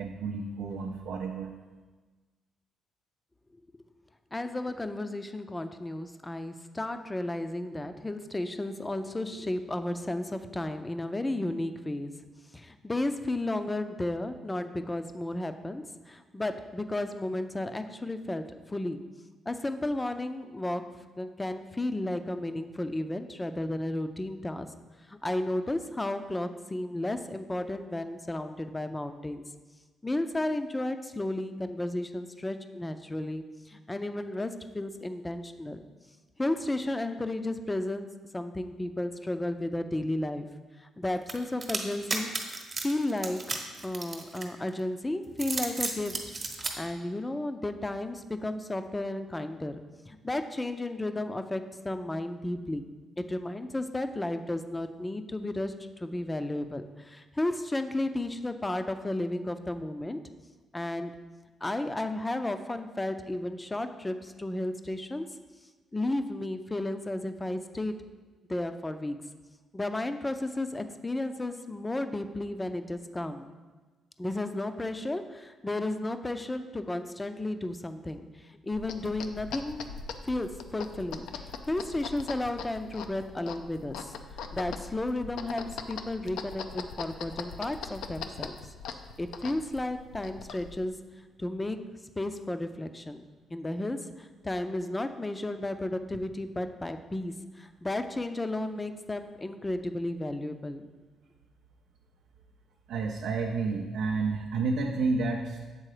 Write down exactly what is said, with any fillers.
Can we go on forever? As our conversation continues, I start realizing that hill stations also shape our sense of time in a very unique ways. Days feel longer there not because more happens, but because moments are actually felt fully. A simple morning walk can feel like a meaningful event rather than a routine task. I notice how clocks seem less important when surrounded by mountains. Meals are enjoyed slowly, conversations stretch naturally, and even rest feels intentional. Hill station encourages presence, something people struggle with a daily life. The absence of urgency feel like uh, uh, urgency feel like a gift, and you know the times become softer and kinder. That change in rhythm affects the mind deeply. It reminds us that life does not need to be rushed to be valuable. Hills gently teach the part of the living of the moment, and I, I have often felt even short trips to hill stations leave me feelings as if I stayed there for weeks. The mind processes experiences more deeply when it is calm. This has no pressure. There is no pressure to constantly do something. Even doing nothing feels fulfilling. Hill stations allow time to breathe along with us. That slow rhythm helps people reconnect with forgotten parts of themselves. It feels like time stretches to make space for reflection. In the hills, time is not measured by productivity but by peace. That change alone makes them incredibly valuable. Yes, I agree. And another thing that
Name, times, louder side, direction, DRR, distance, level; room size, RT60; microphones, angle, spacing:
voice 1, 0.0-1.5 102.9-105.6, right 4 dB, 80° right, 1 dB, 0.5 m, -30 dB
voice 2, 4.3-12.1 12.5-19.0 19.5-24.7 25.1-29.5 30.0-35.8 36.4-40.5 40.8-42.3 42.8-43.5 43.8-46.2 46.7-52.9 53.2-55.7 56.0-60.2 60.7-61.1 61.6-65.3 65.9-68.0 68.5-69.2 69.7-73.5 74.2-79.9 80.2-84.1 84.5-88.6 89.2-90.9 91.4-91.8 92.2-100.9, left 1 dB, 15° left, 9 dB, 0.4 m, -33 dB
sound 1, 41.3-44.7 45.3-46.7, right 3 dB, 40° right, 1.0 m, -33 dB
sound 2, 78.7-90.9, left 6 dB, 85° left, 0.4 m, -41 dB
7.7 x 3.7 x 4.8 m, 1.3 s
cardioid pair, 90°, 0 cm